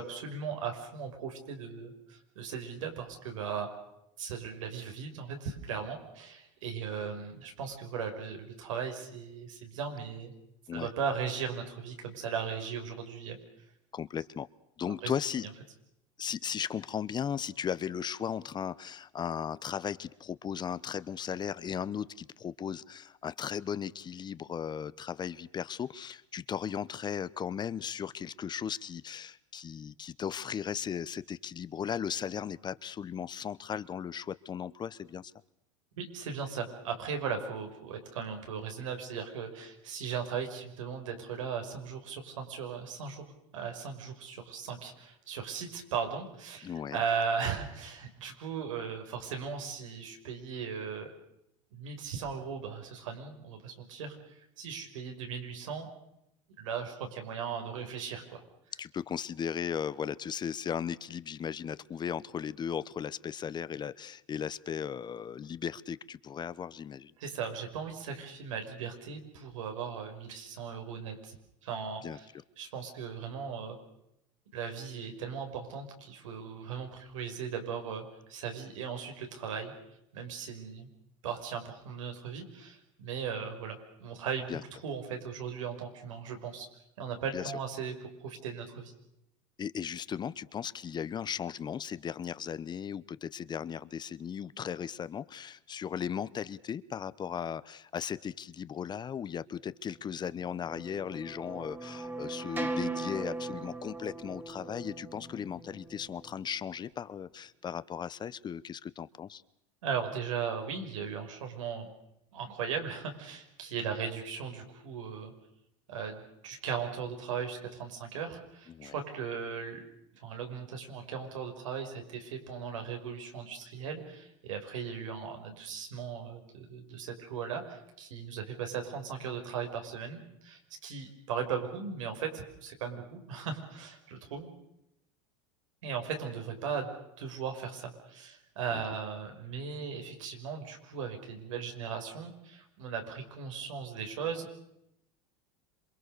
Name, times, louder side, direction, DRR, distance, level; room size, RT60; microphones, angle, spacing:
voice 1, 0.0-3.7 4.2-10.3 10.7-13.4 14.9-15.1 36.0-43.2 43.5-51.1 51.7-55.9 56.6-58.4 67.2-71.4 71.6-72.3 72.6-73.8 74.5-78.0 78.3-79.7 80.1-80.9 81.2-86.7 87.0-88.9 109.8-111.9 112.3-115.3 115.9-119.8 120.2-134.5 135.8-136.9 137.2-144.5, right 6 dB, 90° right, 4 dB, 5.9 m, -37 dB
voice 2, 13.9-14.5 14.8-15.5 16.2-35.3 46.6-47.0 58.8-67.1 72.0-72.2 84.5-84.6 87.3-87.4 89.6-109.4 118.7-118.9 138.7-138.8, left 8 dB, 25° left, 16 dB, 0.9 m, -37 dB
sound 1, 100.0-106.5, right 2 dB, 10° right, 2.2 m, -40 dB
27.0 x 23.5 x 6.8 m, 0.80 s
supercardioid pair, 115°, 16 cm